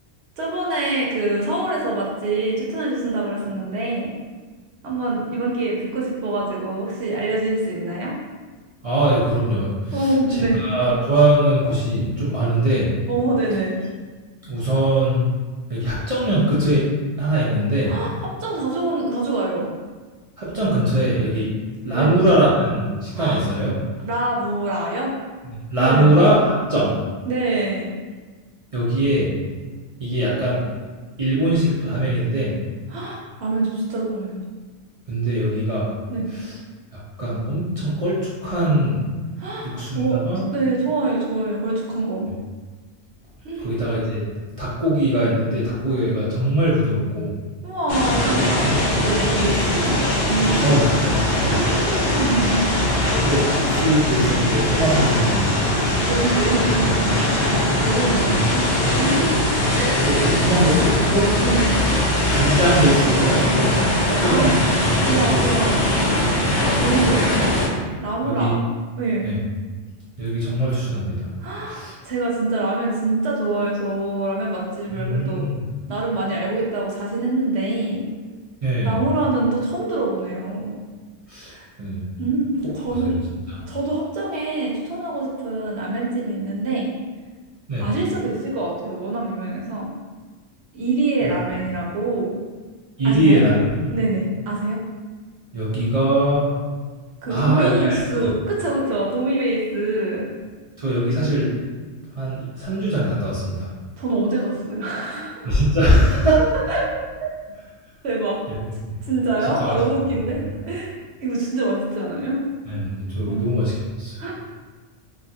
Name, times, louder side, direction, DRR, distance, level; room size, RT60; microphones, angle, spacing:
voice 1, 0.4-4.1 4.8-8.1 9.9-10.6 13.1-13.8 17.9-18.1 18.4-19.7 21.9-22.1 23.1-23.4 24.0-25.1 25.8-26.2 27.3-27.9 32.9-34.4 36.1-36.3 39.4-40.2 40.5-42.3 43.4-43.7 47.6-48.6 48.9-50.7 51.4-52.7 55.7-59.4 59.8-60.1 61.4-61.8 64.2-64.6 65.0-66.3 66.8-67.6 68.0-68.6 68.9-69.3 71.4-75.5 75.9-78.0 78.8-80.8 81.5-81.7 82.2-83.2 83.7-86.9 87.8-89.9 90.7-92.4 93.0-93.4 93.9-94.8 97.2-100.3 104.0-105.4 106.5-107.3 108.0-108.4 109.0-110.4 110.7-112.4 113.2-113.5 114.2-114.3, right 2 dB, 70° right, -4 dB, 1.0 m, -24 dB
voice 2, 8.8-12.9 14.4-15.2 15.7-16.8 17.2-17.9 20.4-21.5 21.8-23.8 25.5-27.0 28.7-29.3 30.0-30.6 31.2-32.6 35.1-35.9 36.3-36.6 37.2-39.1 39.6-40.5 43.6-44.2 44.6-47.3 48.6-48.8 50.6-51.6 53.1-55.5 58.3-58.4 58.8-59.0 60.0-61.3 62.1-63.7 64.1-64.6 65.0-65.4 68.2-68.6 69.2-69.4 70.2-71.3 71.6-71.9 74.9-75.6 78.6-78.9 81.3-81.5 81.8-82.0 82.6-82.7 83.0-83.2 83.5-83.8 87.7-87.8 91.2-91.3 93.0-93.9 95.5-96.5 97.3-98.3 100.8-101.5 102.1-103.7 105.4-106.4 108.9-109.0 109.4-109.8 112.7-113.7 114.0-114.2, right 1 dB, 40° right, -9 dB, 0.5 m, -21 dB
sound 1, 47.9-67.7, left 1 dB, 65° left, 0.8 m, -20 dB
2.9 x 2.4 x 2.6 m, 1.4 s
omnidirectional pair, 1.2 m